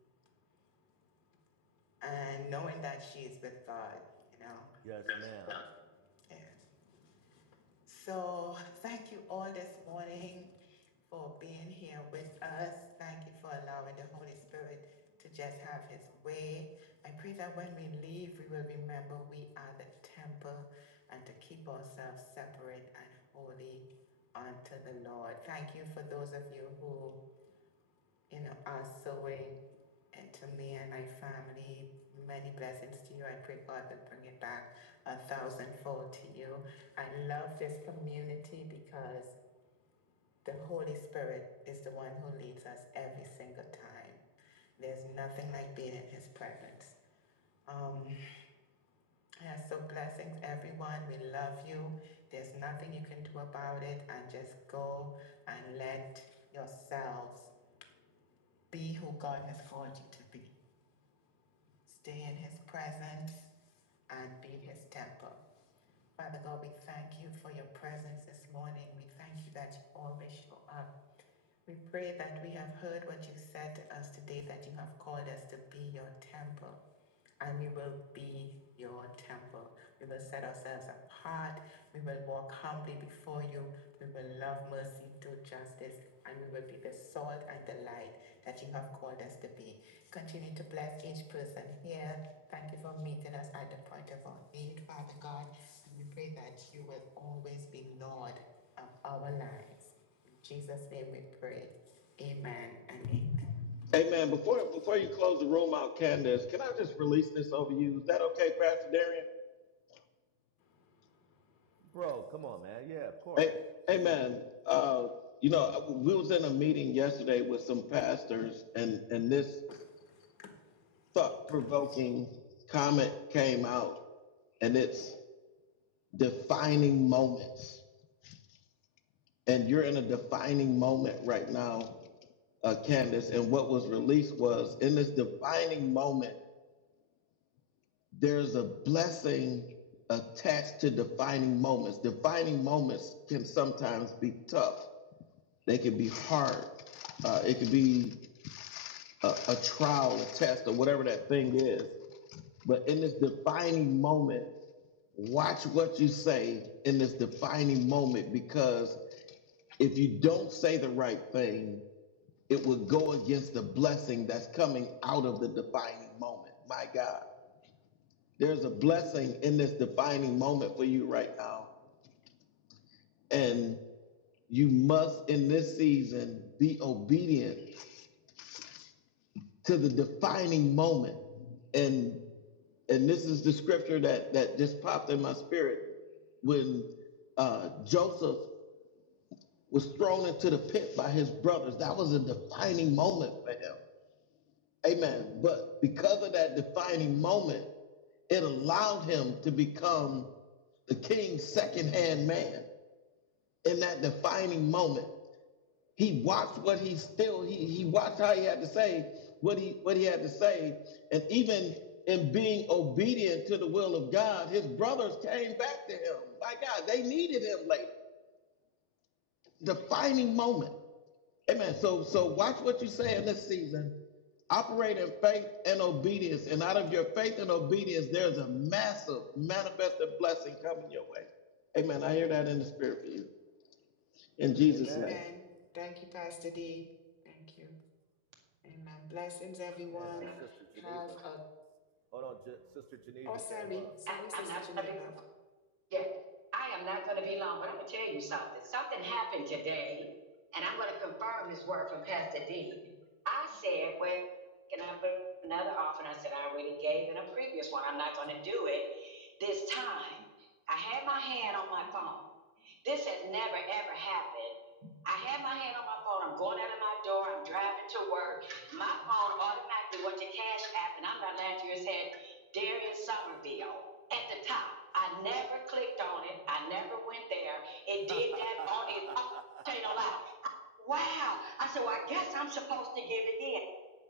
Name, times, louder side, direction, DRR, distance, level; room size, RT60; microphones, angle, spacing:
voice 1, 2.0-23.8 24.3-27.2 27.4-27.6 28.3-39.4 40.4-47.0 47.2-48.6 49.3-60.5 61.7-63.7 64.1-70.9 71.7-76.8 77.2-103.5 110.6-112.0 119.7-121.2 121.5-122.0 234.8-235.5 235.7-236.9 237.2-237.8 238.6-241.4 243.2-245.1, left 5 dB, 45° left, 4 dB, 1.5 m, -45 dB
voice 2, 4.8-5.4 111.9-113.5 234.7-235.2 239.9-240.5 240.8-241.2 242.1-243.9 278.1-279.6, right 9 dB, 85° right, 10 dB, 2.0 m, -44 dB
voice 3, 103.1-109.2 113.4-113.5 113.9-115.1 115.4-119.6 121.2-122.3 122.7-123.9 124.6-125.2 126.1-127.8 128.2-128.4 129.5-132.0 132.6-136.3 138.1-139.7 140.1-144.9 145.7-148.2 148.4-151.9 152.3-154.4 155.2-159.2 159.8-161.8 162.5-167.2 168.4-171.7 173.3-173.8 174.5-178.1 178.4-178.9 179.6-182.2 182.9-185.8 186.4-186.9 187.4-188.4 189.7-193.8 194.8-197.6 198.3-200.3 200.9-202.6 203.6-205.1 206.0-211.8 212.1-217.9 219.6-220.7 221.5-223.9 224.5-231.3 231.7-233.3 234.4-235.2, left 10 dB, 80° left, 6 dB, 2.5 m, -31 dB
voice 4, 244.1-244.6 245.0-245.1 245.9-246.1 246.5-250.1 250.5-252.8 253.2-254.2 254.7-255.1 255.4-260.3 260.7-262.2 262.6-264.5 264.8-273.8 274.1-279.0 279.6-280.3 280.8-283.6, right 2 dB, 40° right, 2 dB, 2.6 m, -36 dB
12.0 x 7.7 x 9.5 m, 1.2 s
omnidirectional pair, 4.5 m